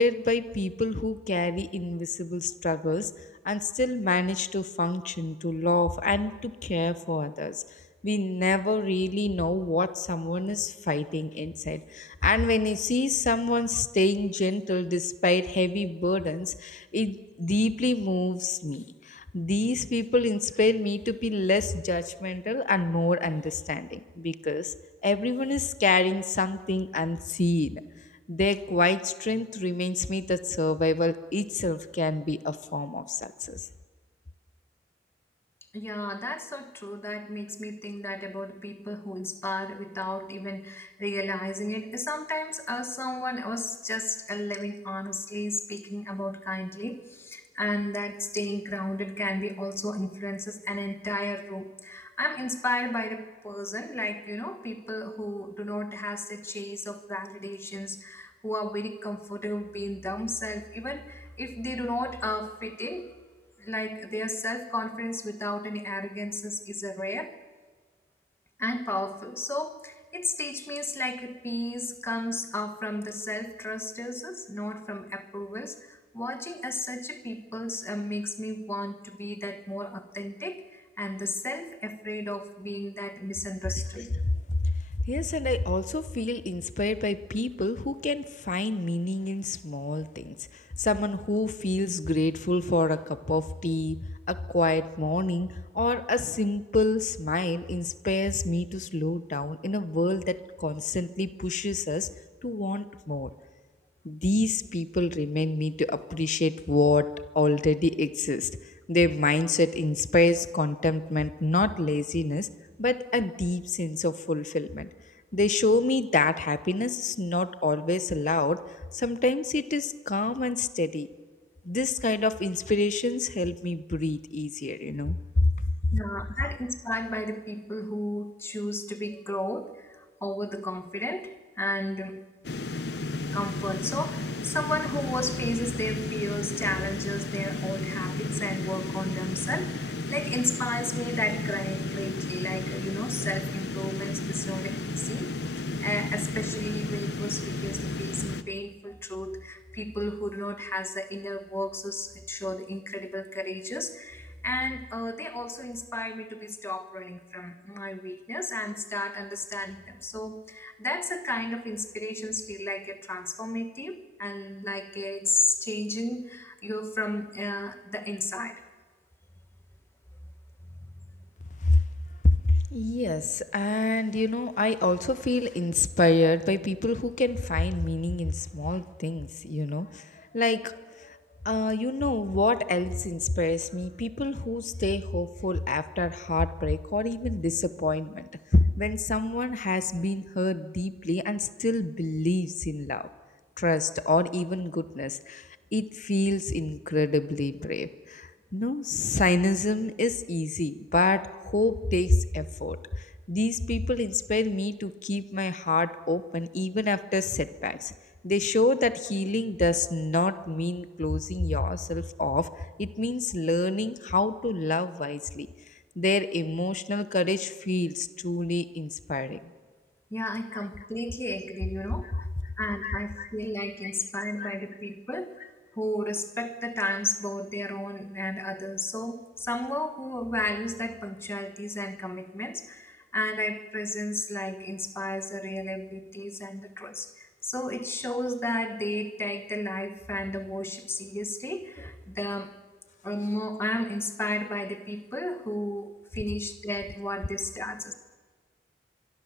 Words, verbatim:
by people who carry invisible struggles and still manage to function, to love, and to care for others. We never really know what someone is fighting inside. And when you see someone staying gentle despite heavy burdens, it deeply moves me. These people inspire me to be less judgmental and more understanding because everyone is carrying something unseen. Their quiet strength reminds me that survival itself can be a form of success. Yeah, that's so true. That makes me think that about people who inspire without even realizing it. Sometimes uh, someone was just uh, living honestly, speaking about kindly, and that staying grounded can be also influences an entire room. I'm inspired by the person, like you know, people who do not have the chase of validations, who are very comfortable being themselves, even if they do not uh, fit in, like their self-confidence without any arrogance is is a rare and powerful. So its teach me is like a peace comes up from the self-trust, not from approvals. Watching as such a people's uh, makes me want to be that more authentic and the self-afraid of being that misunderstood. Yes, and I also feel inspired by people who can find meaning in small things. Someone who feels grateful for a cup of tea, a quiet morning, or a simple smile inspires me to slow down in a world that constantly pushes us to want more. These people remind me to appreciate what already exists. Their mindset inspires contentment, not laziness, but a deep sense of fulfillment. They show me that happiness is not always loud, sometimes it is calm and steady. This kind of inspirations help me breathe easier, you know. Yeah, that inspired by the people who choose to be growth over the confident and comfort. So, someone who was faces their fears, challenges their old habits, and work on themselves, like inspires me that great, greatly. Like you know, self improvement is not easy, uh, especially when it was facing facing painful truth. People who do not have the inner works is- show the incredible courageous. And uh, they also inspire me to be stop running from my weakness and start understanding them. So that's a kind of inspirations feel like a transformative and like it's changing you from uh, the inside. Yes, and you know, I also feel inspired by people who can find meaning in small things, you know, like, uh, you know, what else inspires me? People who stay hopeful after heartbreak or even disappointment. When someone has been hurt deeply and still believes in love, trust, or even goodness, it feels incredibly brave. No, cynicism is easy, but hope takes effort. These people inspire me to keep my heart open even after setbacks. They show that healing does not mean closing yourself off, it means learning how to love wisely. Their emotional courage feels truly inspiring. Yeah, I completely agree, you know, and I feel like inspired by the people who respect the times both their own and others. So, someone who values that punctualities and commitments, and I presence like inspires the reliabilities and the trust. So it shows that they take the life and the worship seriously. The um, I am inspired by the people who finish that what they started.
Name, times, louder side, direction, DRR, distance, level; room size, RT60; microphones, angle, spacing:
voice 1, 0.0-3.1 3.4-7.6 8.0-24.7 25.0-27.8 28.3-33.6 84.0-84.1 84.6-84.7 85.1-90.4 90.8-94.0 94.3-95.5 95.7-102.1 102.4-103.3 104.0-107.1 107.3-108.5 108.9-112.5 112.8-114.9 115.3-118.6 118.9-121.1 121.6-126.0 126.4-126.5 171.6-171.8 172.2-180.7 181.0-181.2 181.4-193.1 193.6-195.5 195.7-207.9 208.2-215.5 216.0-219.4 220.5-220.6 222.1-222.2 222.8-223.3 223.8-223.9 224.4-224.6, left 2 dB, 45° left, 15 dB, 0.8 m, -27 dB
voice 2, 35.7-63.1 63.6-67.3 68.6-84.1 125.9-129.9 130.2-132.3 133.3-145.3 145.8-168.6 220.1-222.0 222.6-225.3 225.8-242.5 243.0-247.9, left 1 dB, 15° left, 9 dB, 1.3 m, -33 dB
sound 1, 132.4-148.4, left 2 dB, 80° left, 1.0 m, -33 dB
24.5 x 23.0 x 7.3 m, 1.5 s
head